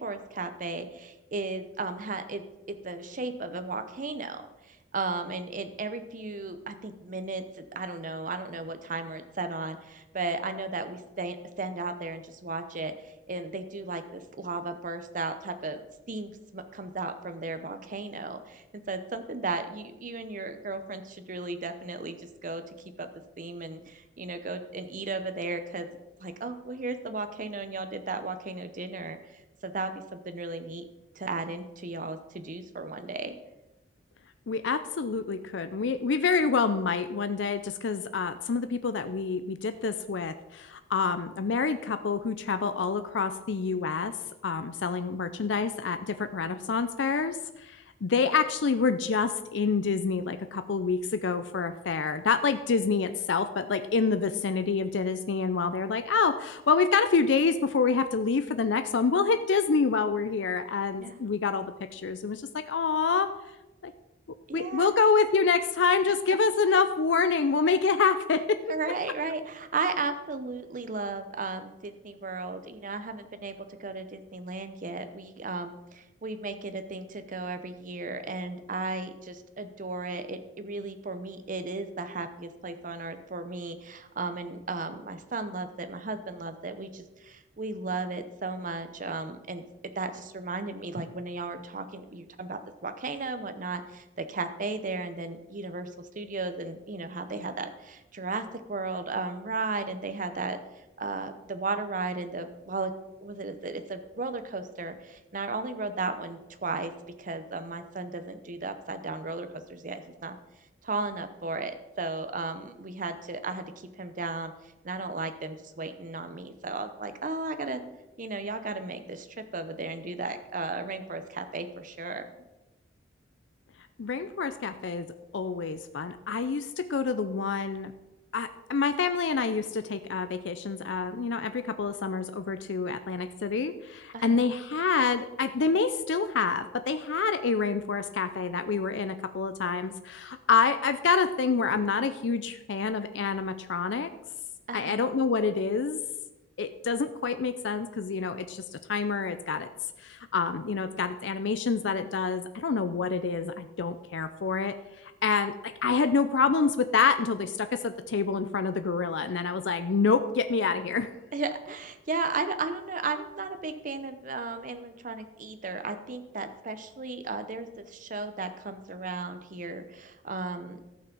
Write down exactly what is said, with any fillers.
Sports Cafe is um ha it it's the shape of a volcano. Um, and, and every few, I think minutes, I don't know, I don't know what timer it's set on, but I know that we stand stand out there and just watch it, and they do like this lava burst out type of steam sm- comes out from their volcano, and so it's something that you you and your girlfriends should really definitely just go to keep up the steam, and you know go and eat over there because like, oh well, here's the volcano and y'all did that volcano dinner, so that would be something really neat to add into y'all's to dos for one day. We absolutely could. We we very well might one day, just because uh, some of the people that we we did this with, um, a married couple who travel all across the U S um, selling merchandise at different Renaissance fairs. They actually were just in Disney like a couple weeks ago for a fair. Not like Disney itself, but like in the vicinity of Disney. And while they're like, oh, well, we've got a few days before we have to leave for the next one, we'll hit Disney while we're here. And Yeah. we got all the pictures. It was just like, aw, like we, we'll go with you next time. Just give us enough warning. We'll make it happen. Right, right. I absolutely love um, Disney World. You know, I haven't been able to go to Disneyland yet. We um, we make it a thing to go every year, and I just adore it. It, it really, for me, it is the happiest place on earth for me. Um, and um, my son loves it. My husband loves it. We just we love it so much. Um, and it, that just reminded me, like when y'all were talking, you were talking about this volcano and whatnot, the cafe there, and then Universal Studios, and you know how they had that Jurassic World um, ride, and they had that uh, the water ride, and the well, it- was it? Is it- It's a roller coaster. And I only rode that one twice because um, my son doesn't do the upside down roller coasters yet. He's not tall enough for it, so um, we had to. I had to keep him down, and I don't like them just waiting on me. So I was like, oh, I gotta, you know, y'all gotta make this trip over there and do that uh, Rainforest Cafe for sure. Rainforest Cafe is always fun. I used to go to the one, I, my family and I used to take uh, vacations, uh, you know, every couple of summers over to Atlantic City. And they had, I, they may still have, but they had a Rainforest Cafe that we were in a couple of times. I, I've got a thing where I'm not a huge fan of animatronics. I, I don't know what it is. It doesn't quite make sense because, you know, it's just a timer. It's got its, um, you know, it's got its animations that it does. I don't know what it is. I don't care for it. And like I had no problems with that until they stuck us at the table in front of the gorilla. And then I was like, nope, get me out of here. Yeah, yeah. I, don't- I don't know. I'm not a big fan of um, animatronics either. I think that especially uh, there's this show that comes around here. Um,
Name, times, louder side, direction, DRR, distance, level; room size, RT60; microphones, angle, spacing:
voice 1, 0.0-2.4 2.7-4.4 4.7-7.4 7.7-22.6 23.0-23.1 23.4-25.9 26.2-30.8 31.2-33.3 61.0-61.3 64.5-64.9 68.7-89.6 90.0-100.6 101.0-102.9 103.2-106.9 107.2-110.4 110.8-114.5 114.8-117.8 118.2-122.3 134.1-134.5 144.7-145.1 161.3-170.9, right 3 dB, 45° right, 9 dB, 0.8 m, -35 dB
voice 2, 34.5-44.1 44.4-63.3 63.8-63.9 64.5-68.6 124.0-125.1 125.3-127.9 128.3-144.1 144.7-146.0 146.6-149.7 150.0-154.7 155.0-161.1, left 5 dB, 80° left, 10 dB, 0.5 m, -27 dB
13.5 x 5.9 x 5.3 m, 1.0 s
head